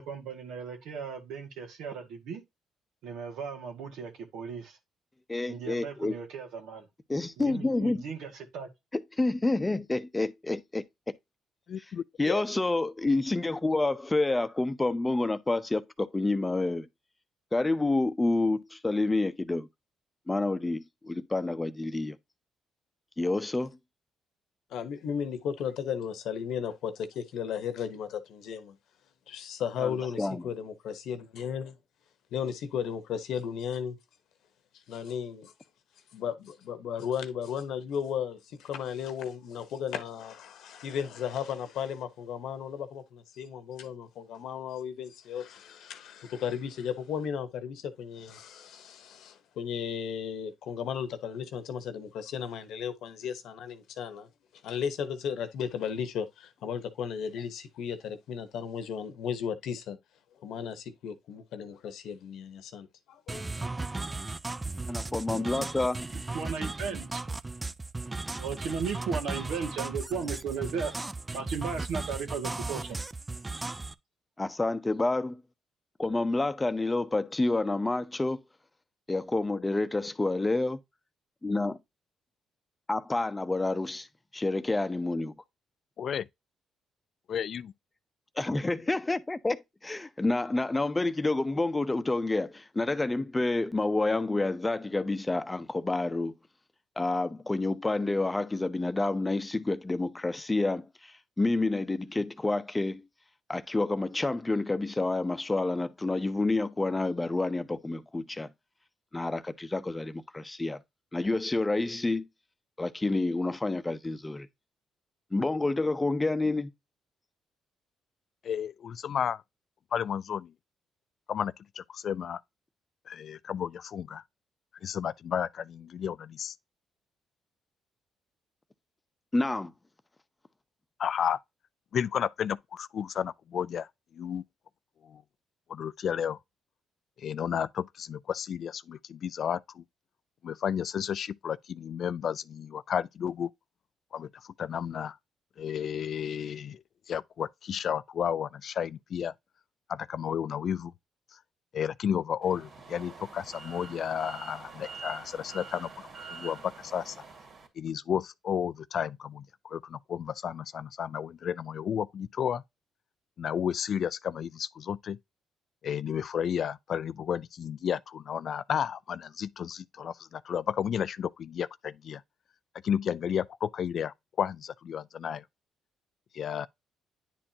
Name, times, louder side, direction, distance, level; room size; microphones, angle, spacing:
voice 1, 0.0-2.4 3.0-4.8 5.5-6.9 7.4-8.7 65.3-65.7 66.3-67.3 68.4-70.9 71.3-73.0, right 6 dB, 85° right, 2.1 m, -36 dB
voice 2, 5.3-6.1 7.1-8.0 9.2-10.8 12.2-16.9 17.5-19.7 20.3-22.2 23.2-23.8 29.8-30.4 64.9-66.0 74.4-75.4 76.0-78.4 79.1-80.8 81.4-81.8 82.9-84.1 84.3-85.3 88.4-96.3 97.0-103.0 103.5-108.5 109.1-110.8 111.1-112.3 112.8-114.5 115.3-116.7 129.3-129.7, left 2 dB, 15° left, 0.7 m, -29 dB
voice 3, 11.7-12.4 86.0-86.3 87.3-87.7 118.4-119.4 119.9-120.5 121.3-122.4 123.1-124.2 124.8-126.5 131.0-131.4 131.9-133.9 134.2-134.4 135.1-135.2 135.7-136.4 137.2-139.8 140.4-143.5 144.1-144.3 144.6-145.2 145.6-146.8 147.1-149.3 149.9-150.9 151.7-155.9 156.3-157.2 157.8-162.6 163.4-165.2 165.8-172.2 172.8-175.4 176.4-176.7, left 8 dB, 60° left, 0.3 m, -32 dB
voice 4, 24.7-28.8 29.3-31.7 32.3-34.0 34.9-35.5 36.1-54.3 54.6-60.0 60.4-63.7, left 8 dB, 80° left, 1.1 m, -35 dB
sound 1, 63.3-73.9, right 3 dB, 20° right, 0.4 m, -36 dB
sound 2, 152.4-157.7, right 4 dB, 65° right, 2.5 m, -46 dB
10.0 x 4.3 x 2.8 m
cardioid pair, 90°, 0 cm